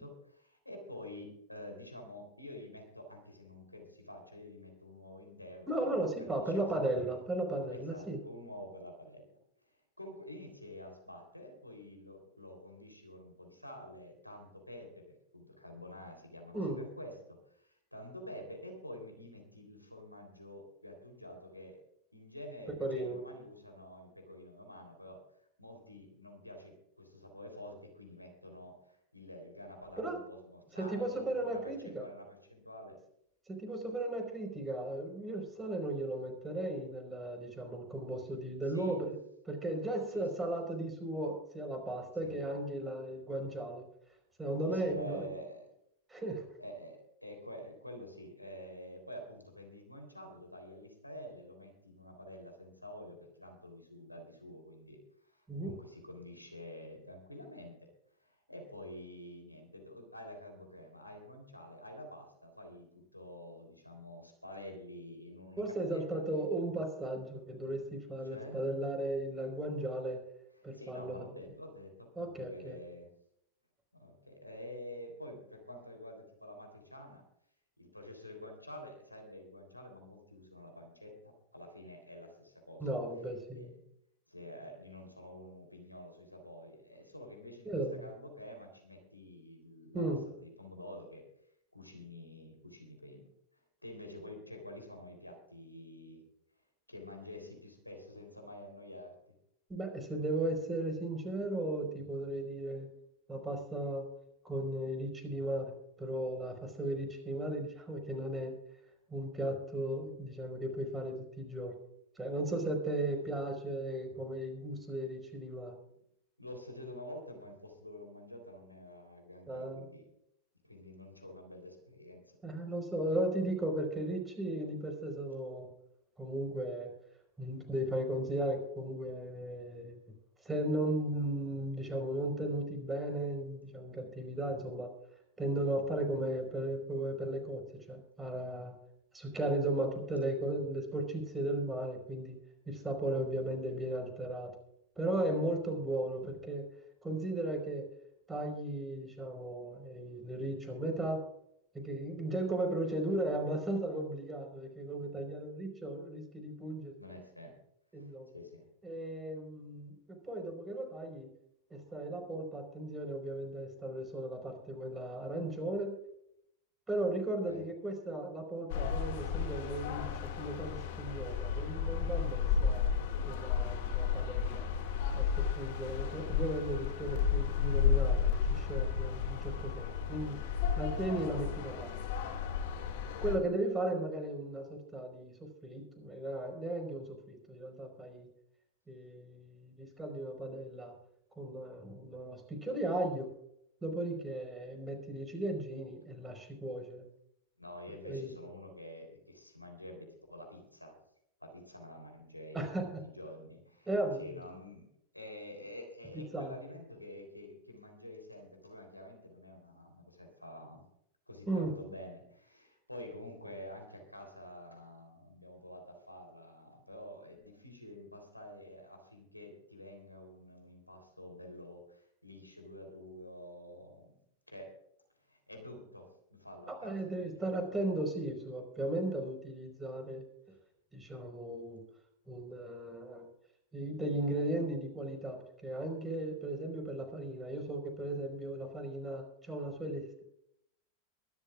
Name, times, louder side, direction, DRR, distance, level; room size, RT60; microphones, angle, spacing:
voice 1, 0.0-6.8 7.7-9.4 10.0-21.8 22.1-25.2 25.6-33.0 38.7-39.0 40.1-40.2 42.2-42.4 44.6-45.7 46.6-55.0 55.3-57.9 58.2-66.5 68.2-68.6 70.7-73.1 73.9-77.2 77.8-82.9 83.5-83.8 84.3-91.2 91.7-96.3 96.9-99.2 112.9-113.1 116.4-120.1 120.6-122.2 157.0-157.5 157.9-158.6 167.5-167.6 197.6-200.9 201.4-203.9 204.2-204.9 205.1-210.8 211.3-224.1 224.5-224.7 225.3-227.7, left 1 dB, 85° left, 4 dB, 3.5 m, -48 dB
voice 2, 5.7-8.2 16.5-16.8 22.8-23.2 30.0-30.2 30.8-32.1 33.5-39.1 39.5-43.8 44.4-45.3 46.1-46.5 55.5-55.7 65.6-70.2 70.6-71.2 72.2-72.8 82.8-83.7 87.6-88.1 89.9-90.2 99.7-102.9 103.3-104.0 104.4-108.6 109.1-111.7 112.2-115.8 119.5-119.9 122.4-125.7 126.2-126.9 127.4-130.0 130.4-134.9 135.4-137.6 137.9-138.7 139.1-142.4 142.7-144.5 145.0-146.7 147.0-147.9 148.3-151.3 151.7-156.9 157.9-158.3 158.8-159.9 160.2-161.3 161.7-165.9 166.9-172.8 173.2-174.6 175.1-180.4 180.8-181.9 183.2-188.3 188.9-190.9 191.4-193.3 193.8-197.1 198.0-198.3 202.5-203.0 203.9-204.2 206.1-206.6 211.5-211.7 226.7-230.2 230.9-231.8 232.3-233.3 233.7-240.2, right 1 dB, 10° right, 4 dB, 4.8 m, -36 dB
sound 1, 168.7-183.4, left 7 dB, 55° left, 2.2 m, -32 dB
23.0 x 13.0 x 2.4 m, 0.73 s
figure-of-eight pair, 90°, 0 cm